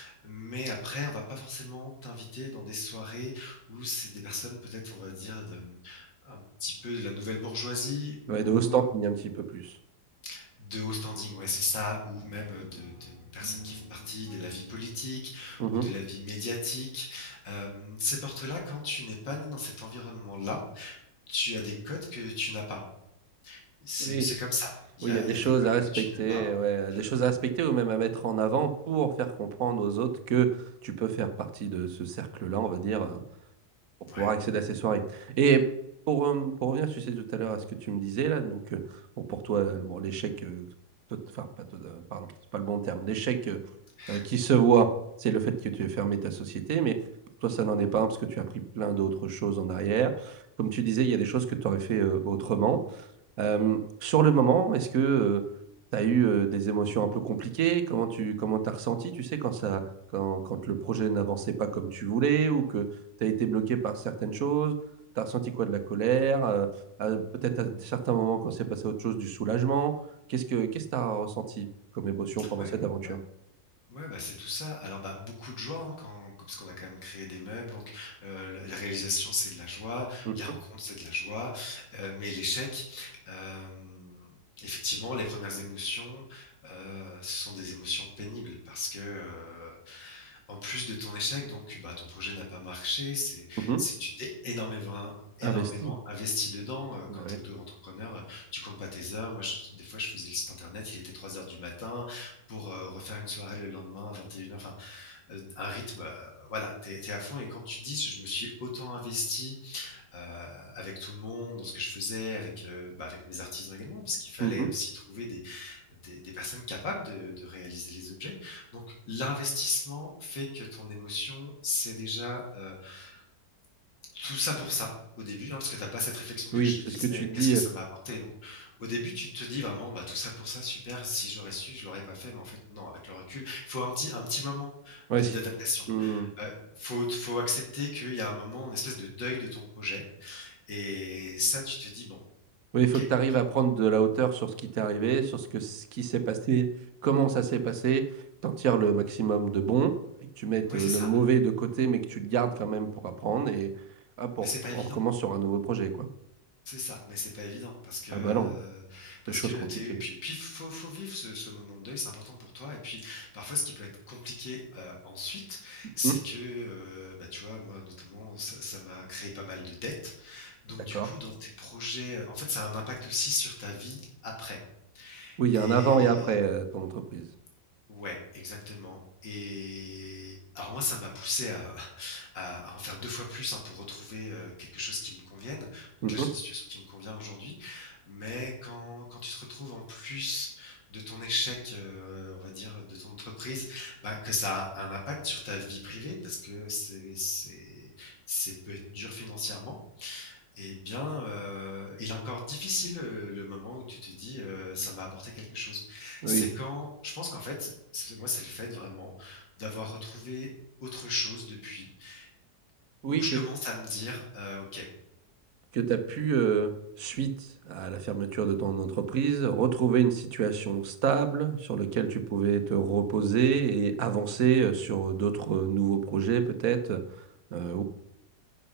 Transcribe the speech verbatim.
Mais après, on va pas forcément t'inviter dans des soirées où c'est des personnes peut-être, on va dire, de un petit peu de la nouvelle bourgeoisie Ouais, de haut ou standing un petit peu plus. de haut standing, ouais, c'est ça, ou même de de personnes qui font partie de la vie politique Mmh ou de la mh. vie médiatique. Hem, ces portes-là, quand tu n'es pas né dans cet environnement-là, tu as des codes que tu n'as pas. C'est c'est Oui. comme ça. Il y Oui, il y a a il des y a des choses à codes que tu n'as respecter, pas. ouais, des choses à respecter ou même à mettre en avant pour faire comprendre aux autres que tu peux faire partie de ce cercle-là, on va dire, heu, pour pouvoir Ouais. accéder à ces soirées. Et pour, hem, pour revenir, tu sais, tout à l'heure à ce que tu me disais là, donc, heu, bon pour toi, heu, bon l'échec, heu, tot enfin pas tot heu, pardon, c'est pas le bon terme. L'échec, heu heu, qui se voit, c'est le fait que tu aies fermé ta société, mais toi ça n'en est pas un parce que tu as appris plein d'autres choses en arrière. Comme tu disais, il y a des choses que tu aurais fait, heu, autrement. Hem, sur le moment, est-ce que, heu, tu as eu, heu, des émotions un peu compliquées? Comment tu comment tu as ressenti, tu sais, quand ça quand quand le projet n'avançait pas comme tu voulais ou que tu as été bloqué par certaines choses? Tu as ressenti quoi? De la colère, heu heu, peut-être à certains moments quand c'est passé à autre chose, du soulagement? Qu'est-ce que qu'est-ce que tu as ressenti comme émotion pendant Ouais, cette ouais. aventure? Ouais, bah, c'est tout ça. Alors, bah, beaucoup de joie, hein, quand parce qu'on a quand même créé des meubles, donc heu, la la réalisation, c'est de la joie, Mmh les mh. rencontres, c'est de la joie, heu, mais l'échec, hem, effectivement, les premières émotions, heu, ce sont des émotions pénibles parce que, heu, en plus de ton échec, donc bah, ton projet n'a pas marché, c'est Mmh c'est mh. tu t'es énormévrin Investi. énormément investi dedans, heu, quand tu es Ouais. auto-entrepreneur, heu, tu comptes pas tes heures. Moi, je des fois, je faisais le site internet, il était trois heures du matin pour, heu, refaire une soirée le lendemain à vingt et une heures, enfin, heu, un rythme, heu, voilà, tu es tu es à fond et quand tu dis: «Je me suis autant investi, heu, avec tout le monde, dans ce que je faisais, avec, heu, bah, avec mes artisans également», parce qu'il Mmh fallait mh. aussi trouver des des des personnes capables de de réaliser les objets. Donc l'investissement fait que ton émotion, c'est déjà, heu tout ça pour ça, au début, hein, parce que tu as pas cette réflexion que je Oui, te c'est ce que tu disais: «Qu'est-ce dis, que ça heu m'a apporté?» donc au début, tu te dis vraiment: «Bah, tout ça pour ça, super, si j'aurais su, je l'aurais pas fait», mais en fait, non, avec le recul, il faut un petit un petit moment Ouais, de c d'adaptation. mmh. Heu, faut t faut accepter qu'il y a un moment, une espèce de deuil de ton projet et ça, tu te dis: «Bon, Oui, il faut OK». que tu arrives à prendre de la hauteur sur ce qui t'est arrivé, sur ce que ce qui s'est passé, comment ça s'est passé, tu en tires le maximum de bon et que tu mettes, Ouais, heu, c'est le ça. mauvais de côté, mais que tu le gardes quand même pour apprendre et hop, Mais c'est on pas on évident. recommence sur un nouveau projet, quoi. C'est ça, mais c'est pas évident parce que, Ah bah non, heu, des parce choses que tu es compliquées. puis puis faut faut vivre ce ce moment de deuil, c'est important pour toi et puis parfois ce qui peut être compliqué, heu, ensuite, c'est Mmh. que, heu, bah, tu vois, moi notamment, ça ça m'a créé pas mal de dettes. Donc du coup, D'accord. dans tes projets, en fait, ça a un impact aussi sur ta vie après Oui, il y a un avant et et après, heu, ton entreprise. Ouais, exactement et alors moi, ça m'a poussé à à à en faire deux fois plus, hein, pour retrouver, heu, quelque chose qui me convienne. Donc Mmh là, j'ai une mh. situation qui me convient aujourd'hui, mais quand quand tu te retrouves en plus de ton échec, heu, on va dire, de ton entreprise, bah, que ça a un impact sur ta vie privée parce que c'est c'est c'est peut être dur financièrement et bien, heu, il est encore difficile, heu, le moment où tu te dis, heu: «Ça m'a apporté quelque chose». C'est Oui. quand je pense qu'en fait, c'est moi, c'est le fait vraiment d'avoir retrouvé autre chose depuis, où Oui, je que commence à me dire: «Heu, OK». que tu as pu, heu, suite à la fermeture de ton entreprise, retrouver une situation stable sur lequel tu pouvais te reposer et avancer, heu, sur d'autres, nouveaux projets peut-être, heu, ou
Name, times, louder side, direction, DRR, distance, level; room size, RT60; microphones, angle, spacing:
voice 1, 0.0-8.8 10.2-21.0 21.3-22.8 23.4-24.7 25.0-26.4 26.9-27.0 34.1-34.3 44.0-44.2 47.5-47.7 72.4-72.8 73.0-73.2 73.9-84.3 84.6-95.1 95.4-123.2 124.1-124.9 125.2-142.2 142.9-143.1 150.6-151.1 154.4-155.0 156.7-174.6 174.9-176.3 177.9-210.5 210.8-212.3 213.1-214.9, left 3 dB, 85° left, 0 dB, 2.8 m, -37 dB
voice 2, 8.3-9.8 15.6-15.9 24.0-24.2 25.0-25.9 26.2-30.5 30.8-33.2 34.2-35.7 36.1-38.8 39.2-40.7 41.1-43.6 44.1-44.9 45.2-47.0 47.4-53.1 53.4-55.4 55.9-59.8 60.1-62.8 63.2-64.8 65.2-66.7 67.0-69.9 70.3-71.7 71.9-73.2 80.3-80.4 93.7-93.8 95.4-95.9 97.1-97.4 114.4-114.7 126.5-126.7 127.0-127.6 135.1-135.4 135.9-136.3 142.7-146.7 147.0-148.0 148.4-149.9 150.2-153.7 154.2-154.5 154.7-156.1 158.1-158.6 159.3-159.4 159.9-160.0 166.0-166.1 170.9-171.1 175.4-177.3 186.0-186.3 206.2-206.5 213.0-213.2 215.7-216.7 217.0-227.0 227.5-227.8, right 8 dB, 55° right, 8 dB, 1.3 m, -27 dB
sound 1, 10.8-16.2, right 1 dB, 60° left, 4.9 m, -50 dB
11.0 x 6.9 x 5.7 m, 0.84 s
omnidirectional pair, 1.9 m